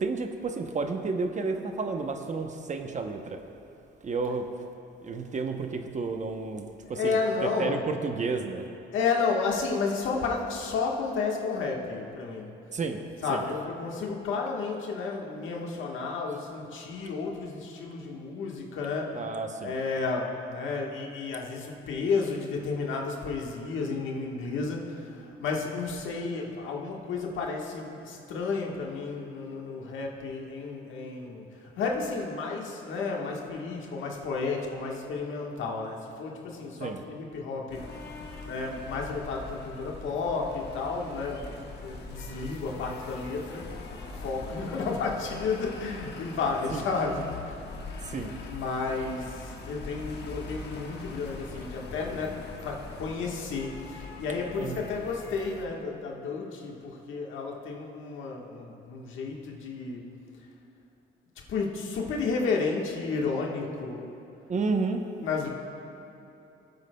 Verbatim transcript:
Tem gente que, tipo assim, pode entender o que a letra está falando, mas tu não sente a letra. E eu, eu entendo por que que tu não, tipo assim, é, prefere o português, né? É, não, assim, mas isso é uma parada que só acontece com o rap, pra mim. Sim, sabe? Sim. Eu consigo claramente, né, me emocionar, eu sentir outros estilos de música, né? Ah, sim. É, é, e, e às vezes o peso de determinadas poesias em língua inglesa, mas não sei, alguma coisa parece estranha pra mim no, no rap, em, em rap assim, mais, né, mais político, mais poético, mais experimental, né? Se for tipo assim, só hip hop, né, mais voltado pra cultura pop e tal, né? Desligo a parte da letra, foco na batida e vai, sabe? Sim. Mas eu tenho, eu tenho muito grande, assim, de até, né, pra conhecer. E aí é por isso que até gostei, né, da, da Dolce, porque ela tem uma, um, um jeito de, tipo, super irreverente e irônico. Uhum. Nas,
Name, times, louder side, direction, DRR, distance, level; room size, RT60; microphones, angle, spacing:
voice 1, 0.0-3.4 4.0-4.5 5.0-7.2 7.6-8.6 12.7-13.0 13.3-13.4 19.2-19.7 36.8-37.0 46.7-46.8 48.0-48.3 54.6-54.8 64.5-65.0, right 4 dB, 35° right, 5 dB, 0.8 m, -31 dB
voice 2, 6.9-7.8 8.9-12.5 13.2-19.2 19.6-37.9 38.4-43.8 44.1-60.0 61.5-64.1 65.2-65.5, left 4 dB, 80° left, 0 dB, 1.4 m, -32 dB
sound 1, 37.7-55.6, left 3 dB, 55° left, 1.3 m, -42 dB
19.5 x 7.9 x 2.2 m, 2.9 s
cardioid pair, 90°, 20 cm